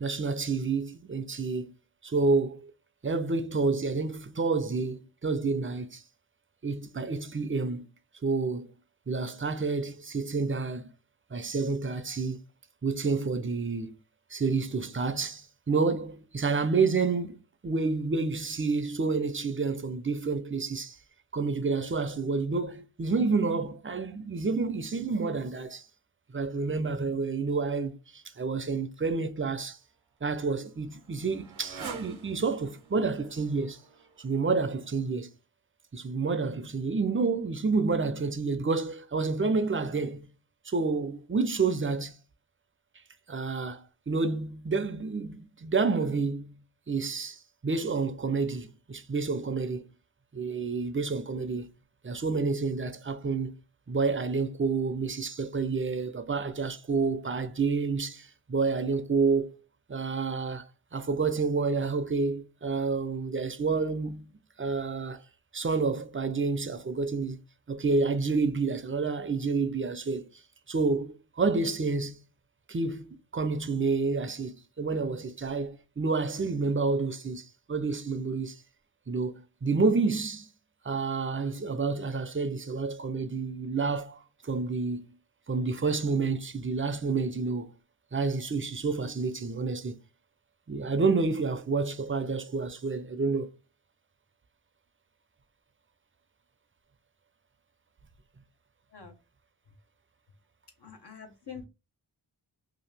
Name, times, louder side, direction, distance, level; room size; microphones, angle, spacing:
voice 1, 0.0-1.7 2.0-2.7 3.0-6.0 6.6-7.9 8.2-8.7 9.1-10.9 11.3-12.4 12.8-13.9 14.3-21.0 21.3-25.8 26.3-29.8 30.2-33.8 34.2-35.3 35.9-40.3 40.7-42.1 43.3-46.5 46.9-49.8 50.3-51.7 52.0-53.6 53.9-59.5 59.9-65.2 65.5-67.4 67.7-70.3 70.7-72.2 72.7-78.6 79.1-80.5 80.8-85.1 85.5-87.7 88.1-89.9 90.7-93.5, right 4 dB, 30° right, 0.5 m, -29 dB
Motorcycle, 29.7-35.1, right 5 dB, 90° right, 0.7 m, -47 dB
voice 2, 100.8-101.7, left 6 dB, 60° left, 0.9 m, -45 dB
2.9 x 2.3 x 3.3 m
wide cardioid pair, 45°, 46 cm